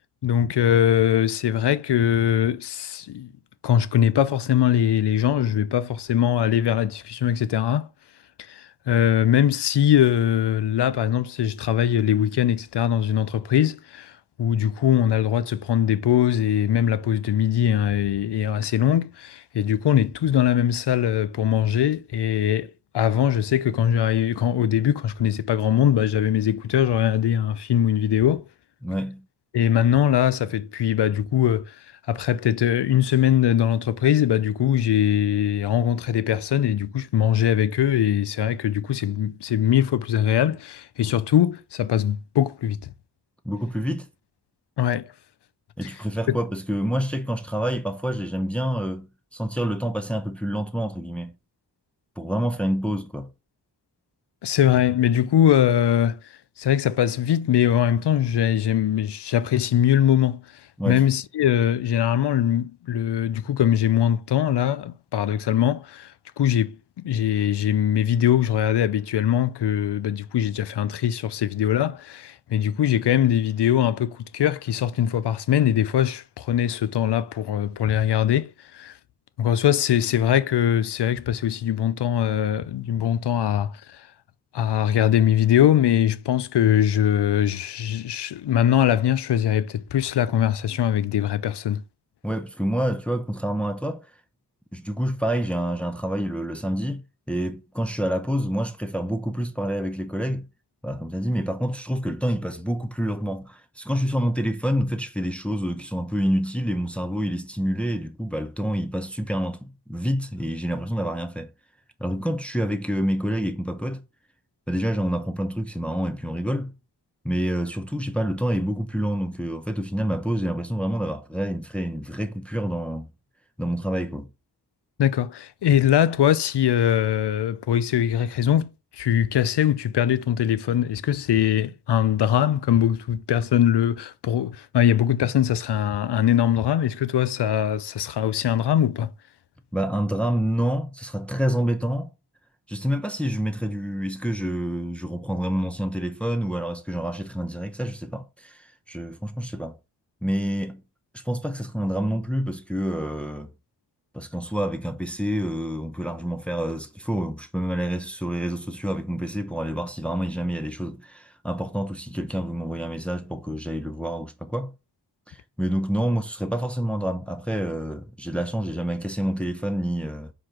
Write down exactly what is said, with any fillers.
Donc, heu, c'est vrai que si quand je connais pas forcément les les gens, je vais pas forcément aller vers la discussion et cetera. Heu, même si, heu, là, par exemple, si je travaille les week-ends et cetera dans une entreprise où du coup, on a le droit de se prendre des pauses et même la pause de midi hein, est est assez longue et du coup, on est tous dans la même salle, heu, pour manger et avant, je sais que quand j'arrive quand au début, quand je connaissais pas grand monde, bah, j'avais mes écouteurs, je regardais un film ou une vidéo Ouais. et maintenant là, ça fait depuis, bah, du coup, heu, après peut-être, heu, une semaine dans l'entreprise, bah, du coup, j'ai rencontré des personnes et du coup, je mangeais avec eux et c'est vrai que du coup, c'est m c'est mille fois plus agréable et surtout, ça passe beaucoup plus vite. Beaucoup plus vite? Ouais. Et tu préfères quoi? Parce que moi, je sais que quand je travaille, parfois, j'ai j'aime bien, heu, sentir le temps passer un peu plus «lentement» entre guillemets, pour vraiment faire une pause, quoi. C'est vrai, mais du coup, heu, c'est vrai que ça passe vite, mais en même temps, j'ai j'aime j'apprécie mieux le moment. Ouais, Même tu si, heu, généralement le le du coup, comme j'ai moins de temps là, paradoxalement, du coup, j'ai j'ai j'ai mes vidéos que je regardais habituellement que, bah, du coup, j'ai déjà fait un tri sur ces vidéos-là. Mais du coup, j'ai quand même des vidéos un peu coup de cœur qui sortent une fois par semaine et des fois, je prenais ce temps-là pour, heu, pour les regarder. Donc en soi, c'est c'est vrai que c'est vrai que je passais aussi du bon temps, heu, du bon temps à à regarder mes vidéos, mais je pense que je j j maintenant à l'avenir, je choisirais peut-être plus la conversation avec des vraies personnes. ouais, parce que moi, tu vois, contrairement à toi, j du coup, j pareil, j'ai un j'ai un travail le le samedi et quand je suis à la pause, moi, je préfère beaucoup plus parler avec les collègues, bah, comme tu as dit, mais par contre, je trouve que le temps, il passe beaucoup plus lentement. Parce que quand je suis sur mon téléphone, en fait, je fais des choses, heu, qui sont un peu inutiles et mon cerveau, il est stimulé et du coup, bah, le temps, il passe super lent vite et j'ai l'impression d'avoir rien fait. Alors que quand je suis avec, heu, mes collègues et qu'on papote, bah, déjà, genre, on apprend plein de trucs, c'est marrant et puis on rigole. Mais heu, surtout, je sais pas, le temps est beaucoup plus lent donc heu, en fait, au final, ma pause, j'ai l'impression vraiment d'avoir vrai une vraie une vraie coupure dans dans mon travail, quoi. D'accord et là, toi, si, heu, pour X ou Y raison, tu cassais ou tu perdais ton téléphone, est-ce que c'est un drame comme beaucoup de personnes le pour enfin, il y a beaucoup de personnes, ça serait un un énorme drame. Est-ce que toi, ça ça sera aussi un drame ou pas? Bah, un drame, non, ce sera très embêtant. Je sais même pas si je mettrais du est-ce que je je reprendrais mon ancien téléphone ou alors est-ce que j'en rachèterais un direct? Ça, je sais pas. Je franchement, je sais pas. Mais je pense pas que ça serait un drame non plus parce que, heu, parce qu'en soi, avec un P C, heu, on peut largement faire, heu, ce qu'il faut. Je peux même aller ré sur les réseaux sociaux avec mon P C pour aller voir si vraiment, jamais il y a des choses importantes ou si quelqu'un veut m'envoyer un message pour que j'aille le voir ou je sais pas quoi. Mais donc non, moi, ce serait pas forcément un drame. Après, heu, j'ai de la chance, j'ai jamais cassé mon téléphone ni, heu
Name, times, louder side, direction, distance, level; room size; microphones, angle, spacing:
voice 1, 0.2-3.3 3.6-7.9 8.5-14.1 14.4-28.4 29.5-31.8 32.1-42.8 44.8-45.1 46.3-46.4 54.4-56.2 56.6-60.4 60.9-66.1 66.4-66.8 67.0-78.9 79.4-83.7 84.5-91.8 125.0-139.1, left 10 dB, 85° left, 0.6 m, -21 dB
voice 2, 28.8-29.2 43.4-44.1 45.8-51.3 52.2-53.3 60.8-61.1 92.2-94.1 94.7-97.0 97.3-100.5 100.8-111.5 112.0-114.0 114.7-116.7 117.2-123.1 123.6-124.3 139.7-142.1 142.7-149.8 150.2-150.8 151.1-153.5 154.1-164.7 165.3-170.3, equal, 5° left, 0.8 m, -27 dB
4.9 x 4.0 x 5.8 m
wide cardioid pair, 100°, 39 cm